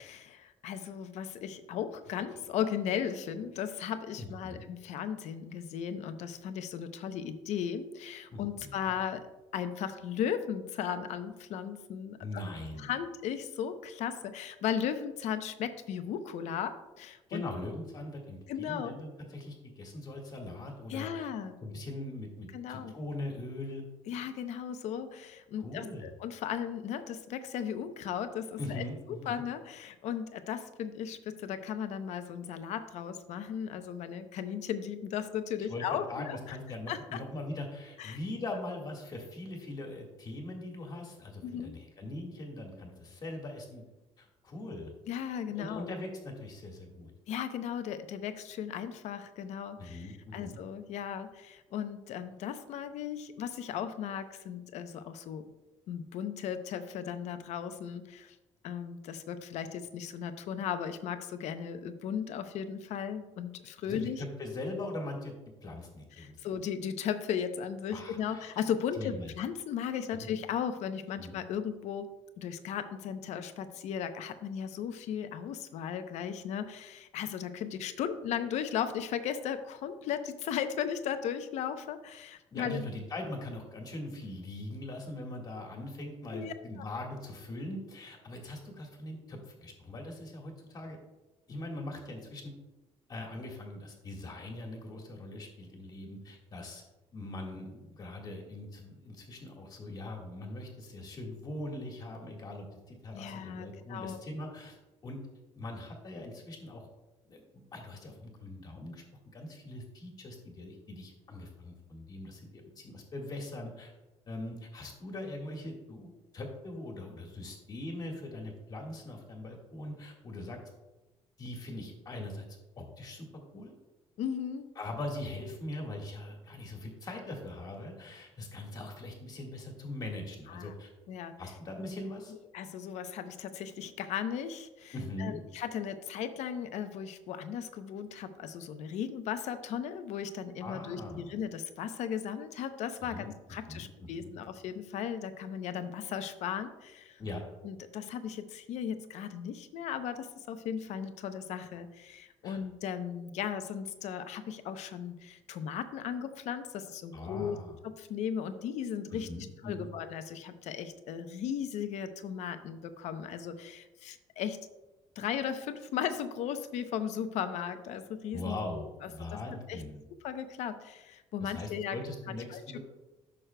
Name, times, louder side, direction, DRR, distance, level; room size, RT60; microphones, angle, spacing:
voice 1, 0.1-9.3 9.5-12.4 12.8-17.4 18.5-18.9 20.9-21.6 22.5-22.9 24.1-28.8 29.3-36.6 36.9-37.2 38.0-38.2 41.4-41.8 45.1-45.9 47.3-55.4 55.9-58.4 58.6-64.2 66.2-72.1 72.4-82.8 86.3-86.5 103.1-104.2 124.2-124.7 130.5-130.7 131.1-131.4 132.5-147.2 147.6-157.6 157.8-159.3 159.6-164.6 165.2-169.3 169.7-169.8 170.2-172.0 172.3-172.8, left 8 dB, 75° left, 9 dB, 0.7 m, -36 dB
voice 2, 4.2-4.6 8.3-8.7 12.2-12.9 17.3-21.3 21.6-23.8 25.6-26.1 28.6-29.4 35.7-43.8 44.2-45.0 45.5-47.1 49.8-50.6 63.9-65.3 65.6-66.4 67.9-68.5 69.0-69.3 70.1-70.3 71.2-71.3 82.5-91.0 91.5-92.5 93.1-96.8 97.1-104.8 105.0-105.2 105.5-106.9 107.3-107.4 107.7-109.0 109.3-113.9 114.3-120.6 121.4-122.5 122.8-123.3 123.5-123.7 124.8-130.9 131.4-132.3 134.9-135.4 140.6-141.3 143.0-143.3 143.7-144.3 147.2-147.4 152.4-152.6 157.1-157.7 159.3-159.9 168.3-170.0 171.4-172.8, left 2 dB, 35° left, 1 dB, 1.6 m, -41 dB
13.5 x 6.3 x 2.2 m, 1.1 s
cardioid pair, 165°, 12 cm